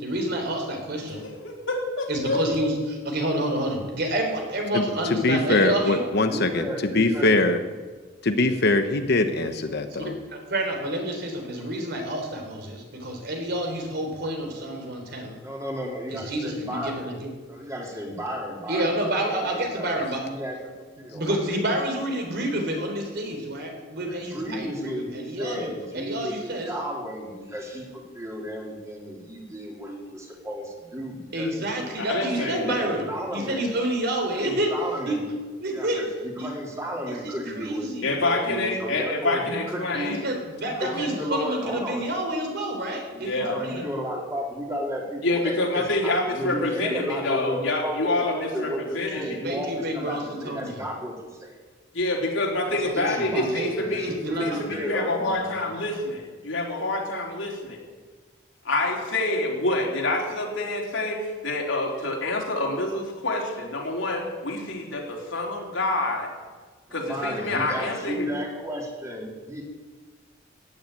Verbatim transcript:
The reason I asked that question is because he was okay. Hold on, hold on, hold on. Get everyone, everyone to, to be fair, one, one second. To be fair, to be fair, he did answer that though. Fair enough, but let me just say something. There's a reason I asked that, Moses, because Eliyahu's whole point of Psalms one ten. No, no, no, no. You is Jesus can be given. A, you gotta say Byron. Byron. Yeah, no, but I'll, I'll get to Byron, but yeah, because see, Byron's already agreed with it on this stage, right? With he's angry with Eliyahu. Eliyahu says because he fulfilled everything that he did what he was supposed to do. Exactly. That's what he said, Byron. He said he's only Yahweh. If I can, if I can explain, that, that means Solomon could have been Yahweh as well, right? Yeah. Yeah, because my thing, y'all misrepresented me though. Y'all, you all are misrepresenting me. That's not what you say. Yeah, because my thing about it, it seems to me, it seems to me you have a hard time listening. You have a hard time listening. I said what? Did I sit up there and say that uh, to answer a Mizzle's question, number one, we see that the Son of God, because it seems to me I answered that question.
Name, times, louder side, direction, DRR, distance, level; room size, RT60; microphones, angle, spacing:
voice 1, 0.0-1.2 2.1-6.0 10.0-15.4 16.1-17.3 18.7-20.3 21.1-26.7 31.3-34.7 35.1-35.2 35.6-36.0 36.4-36.5 37.1-38.1 39.9-43.8 49.1-50.8 53.1-53.7 54.0-54.7 55.5-55.6, right 1 dB, 55° right, 3 dB, 3.7 m, -29 dB
voice 2, 1.2-2.4 32.0-32.8 38.0-40.2 40.8-41.1 43.1-43.6 45.2-49.4 51.9-54.1 54.4-57.8 58.6-66.3 66.9-68.3, left 2 dB, 75° left, -1 dB, 3.8 m, -27 dB
voice 3, 5.2-6.6 6.9-7.6 8.2-10.1, left 2 dB, 55° left, 7 dB, 1.1 m, -22 dB
voice 4, 6.0-7.5 11.6-11.7 15.4-17.0 17.5-19.5 19.8-20.6 21.0-21.4 21.7-21.8 24.0-31.6 32.3-33.7 34.3-35.2 35.7-37.9 38.2-40.2 40.8-42.0 43.4-51.1 51.4-51.5 52.6-53.5 53.9-55.4 66.9-69.6, equal, 15° right, -1 dB, 3.5 m, -33 dB
15.5 x 10.5 x 8.9 m, 1.4 s
head